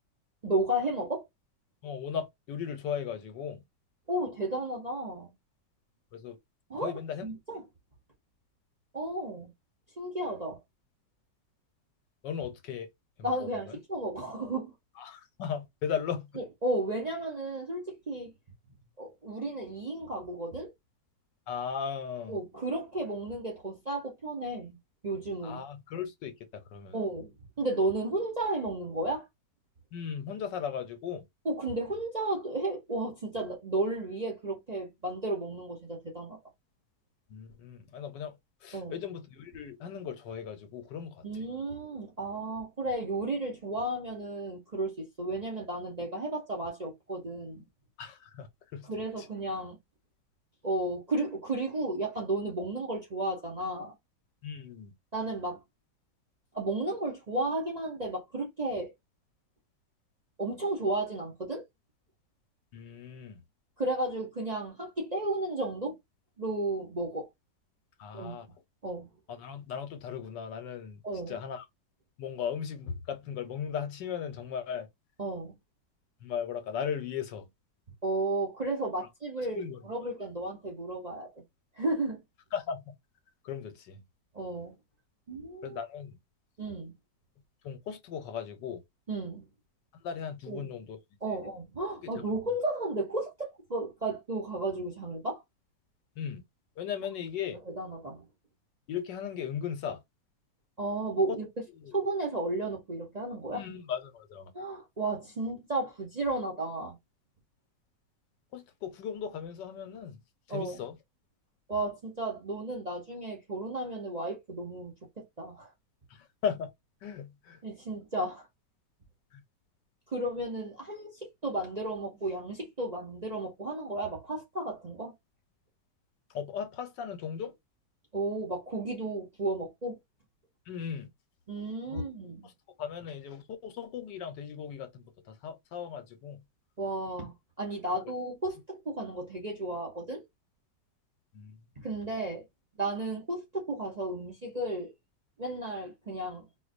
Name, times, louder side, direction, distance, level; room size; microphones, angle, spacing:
voice 1, 0.4-1.2 4.1-5.3 6.7-6.9 7.2-7.6 8.9-9.5 10.0-10.6 13.2-14.7 16.4-18.3 19.0-20.7 22.3-24.8 25.0-25.6 26.9-27.3 27.6-29.3 31.4-36.4 38.7-39.0 41.2-47.7 48.9-49.8 50.6-53.9 55.1-55.6 56.5-58.9 60.4-61.6 63.8-66.0 66.4-67.3 68.1-68.4 68.8-69.1 71.0-71.4 75.2-75.5 78.0-81.3 81.7-82.2 84.3-84.7 85.3-85.8 86.6-86.9 89.1-89.4 90.5-90.7 91.2-95.4 97.6-98.2 100.8-101.5 101.9-103.6 104.5-107.0 110.5-110.8 111.7-114.9 115.4-115.7 117.6-118.5 120.1-125.1 128.1-130.0 131.5-132.5 136.8-140.2 141.8-142.4 142.8-144.9 145.4-146.5, right 2 dB, 35° right, 0.7 m, -33 dB
voice 2, 1.8-3.6 6.1-6.4 6.8-7.3 12.2-12.9 13.2-13.8 15.0-16.4 21.5-22.4 25.4-26.4 26.7-27.1 29.9-31.2 37.3-38.4 38.6-41.2 48.0-48.9 54.4-54.9 62.7-63.4 68.0-68.5 69.3-71.0 71.3-71.6 72.2-74.9 76.2-77.5 79.5-79.8 82.5-82.9 83.4-84.0 85.6-86.2 87.6-88.8 90.0-91.0 91.3-91.4 92.0-92.3 96.2-96.4 96.8-97.6 98.9-100.0 101.7-101.9 103.5-104.5 108.5-110.2 110.5-111.0 116.1-116.7 117.0-117.6 119.3-119.4 126.3-127.5 130.7-131.1 131.9-132.0 132.4-132.5 132.8-136.4 137.9-138.0 141.3-141.6, left 7 dB, 85° left, 1.4 m, -37 dB
4.2 x 2.6 x 2.5 m
omnidirectional pair, 1.9 m